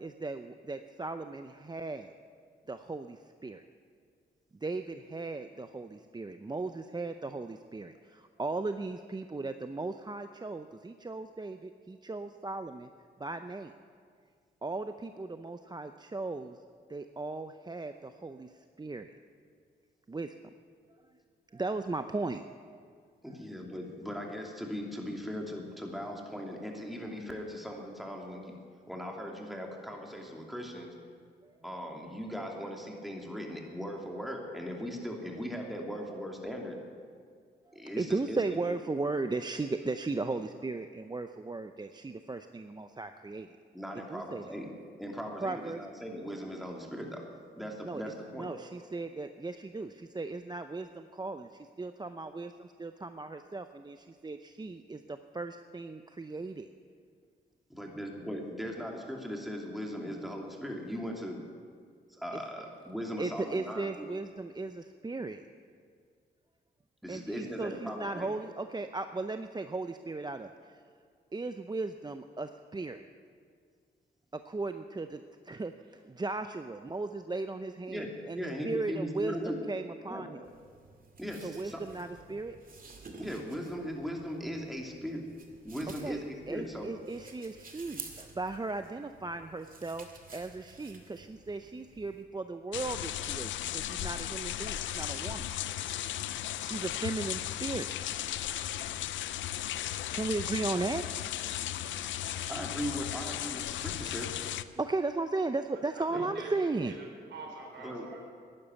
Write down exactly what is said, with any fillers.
is that, that Solomon had the Holy Spirit. David had the Holy Spirit. Moses had the Holy Spirit. All of these people that the Most High chose, because he chose David, he chose Solomon by name. All the people the Most High chose, they all had the Holy Spirit. Wisdom. That was my point. Yeah, but but I guess to be to be fair to, to Bal's point, and, and to even be fair to some of the times when you when I've heard you have conversations with Christians, um, you guys want to see things written word for word. And if we still if we have that word for word standard, it's, if you it's, say it's, word for word that she that she the Holy Spirit, and word for word that she the first thing the Most High created. Not in Proverbs eight. In Proverbs eight, it does not say that wisdom is the Holy Spirit, though. That's the no, that's the point. No, she said that, yes, she do. She said it's not wisdom calling. She's still talking about wisdom, still talking about herself. And then she said she is the first thing created. But there's, but there's not a scripture that says wisdom is the Holy Spirit. You went to uh, wisdom of Solomon. It says wisdom is a spirit. This, and she, so she's not holy. Okay, I, well, let me take Holy Spirit out of it. Is wisdom a spirit? According to the to Joshua, Moses laid on his hand, yeah, and yeah, the spirit of wisdom came upon him. Yes. So wisdom so, not a spirit? Yeah, wisdom. Wisdom is a spirit. Wisdom okay. is a spirit. Is, so is, is she a she by her identifying herself as a she? Because she says she's here before the world is created. So she's not a human being. She's not a woman. She's a feminine spirit. Can we agree on that? I agree with, I agree with the scripture. Okay, that's what I'm saying. That's what. That's all I'm saying.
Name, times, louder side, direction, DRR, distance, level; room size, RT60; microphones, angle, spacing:
voice 1, 0.0-2.1 2.7-3.6 4.6-12.9 13.2-13.7 14.6-16.6 16.9-19.1 20.1-20.3 21.5-22.4 31.4-31.5 37.7-43.5 44.1-44.6 45.4-45.9 47.8-48.0 48.4-56.7 62.3-62.4 63.2-65.4 67.1-70.8 71.3-73.1 74.3-80.4 81.4-82.6 86.0-86.2 86.5-95.5 96.6-97.9 100.1-102.0 104.8-106.9, right 3 dB, 20° right, 8 dB, 0.6 m, -37 dB
voice 2, 23.2-28.5 28.9-30.9 31.6-36.8 37.7-38.4 43.7-44.7 45.0-47.3 47.6-48.5 57.7-61.4 62.1-64.1 67.0-68.3 77.9-79.6 80.1-80.2 81.2-81.8 83.2-85.2 85.6-86.9 102.5-104.4 106.1-106.2 107.8-108.0, equal, ahead, 0 dB, 2.8 m, -39 dB
sound 1, 80.4-92.2, right 4 dB, 50° right, 2.2 m, -51 dB
sound 2, 92.7-104.6, left 12 dB, 85° left, 0.5 m, -36 dB
voice 3, 101.4-102.5 105.9-108.2, right 2 dB, 75° right, 1 dB, 3.9 m, -47 dB
11.0 x 11.0 x 9.8 m, 2.1 s
cardioid pair, 60°, 19 cm